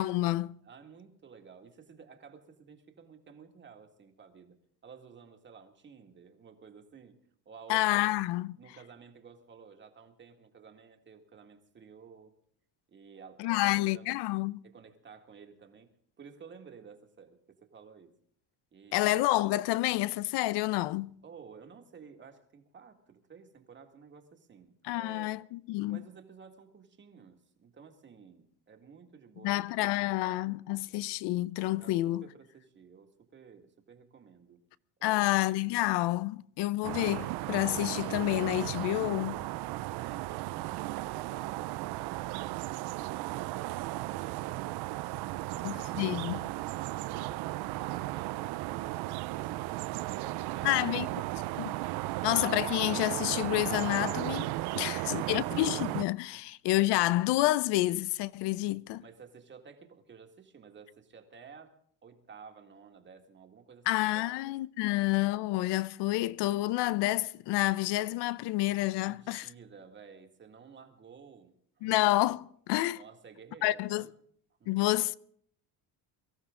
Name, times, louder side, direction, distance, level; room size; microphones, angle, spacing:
voice 1, 0.0-0.6 7.7-8.6 13.4-14.6 18.9-21.1 24.8-26.0 29.4-32.2 35.0-39.4 45.6-46.5 50.6-51.2 51.6-51.7 52.2-59.0 63.9-69.5 71.8-73.0 73.6-74.1 74.7-75.1, left 17 dB, 80° left, 0.7 m, -29 dB
voice 2, 0.6-4.5 4.8-7.2 7.5-8.1 8.6-12.3 12.9-14.3 14.6-15.9 16.2-18.1 18.7-19.1 21.2-25.3 25.9-29.6 30.0-30.1 30.7-30.8 31.8-34.6 35.0-35.3 40.0-43.6 45.3-46.5 46.8-49.6 50.1-51.1 56.3-56.4 59.0-61.8 62.0-64.4 64.8-65.0 69.0-72.1 73.0-74.1 74.6-74.7, right 6 dB, 25° right, 2.0 m, -53 dB
sound 1, 36.8-56.0, right 18 dB, 70° right, 0.6 m, -35 dB
23.5 x 14.5 x 3.7 m
cardioid pair, 170°, 41 cm